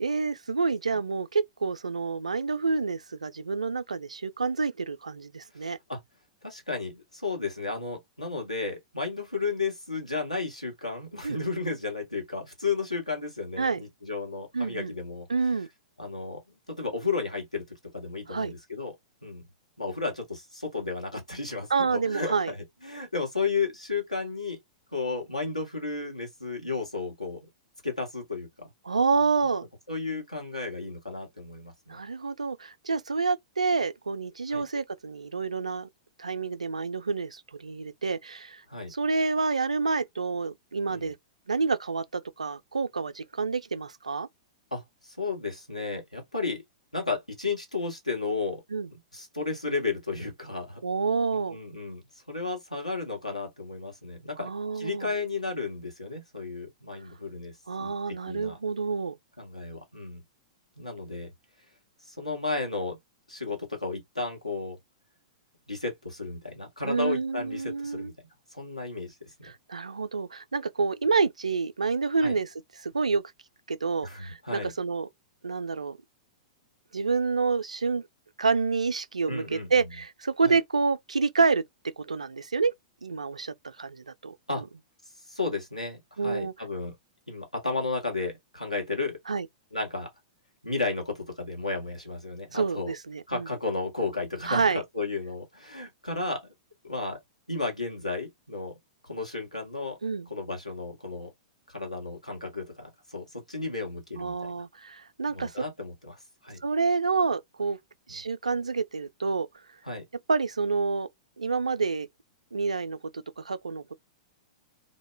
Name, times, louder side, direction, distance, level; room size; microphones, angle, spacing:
voice 1, 0.0-5.8 11.2-11.4 13.6-13.8 14.5-14.9 15.3-15.7 18.3-18.5 21.7-22.5 28.8-29.7 31.9-35.9 36.2-38.6 38.9-41.1 41.5-44.3 48.7-48.9 50.8-51.6 54.4-55.1 57.7-59.1 66.8-68.1 69.4-72.5 72.8-73.2 73.7-75.1 75.4-76.0 76.9-78.0 78.4-81.6 82.0-82.7 83.0-84.6 86.2-86.5 89.3-89.5 92.5-93.5 94.5-94.8 100.0-100.3 104.2-105.6 106.6-107.8 108.1-109.5 110.3-111.1 111.4-112.1 112.5-113.9, right 4 dB, 75° right, 0.3 m, -28 dB
voice 2, 5.6-6.0 6.4-15.3 16.0-16.4 16.7-17.6 17.9-18.9 19.2-19.4 19.8-24.6 24.9-27.4 27.8-28.7 29.9-32.0 34.5-34.6 38.7-38.9 40.9-41.1 44.7-46.6 46.9-48.6 48.9-50.8 51.3-57.5 57.8-58.6 59.4-60.2 60.8-61.3 62.1-63.0 63.3-64.8 65.7-68.1 68.5-69.5 72.2-72.4 74.0-74.7 79.3-79.9 80.4-80.6 84.5-84.6 85.3-86.9 87.3-89.2 89.7-90.1 90.6-92.9 93.3-96.5 96.8-97.2 97.5-98.8 99.1-100.0 100.3-101.3 101.7-104.6 105.3-106.2 106.4-106.6 108.1-108.2 109.8-110.0, left 3 dB, 90° left, 1.0 m, -33 dB
2.2 x 2.1 x 3.1 m
figure-of-eight pair, 105°, 4 cm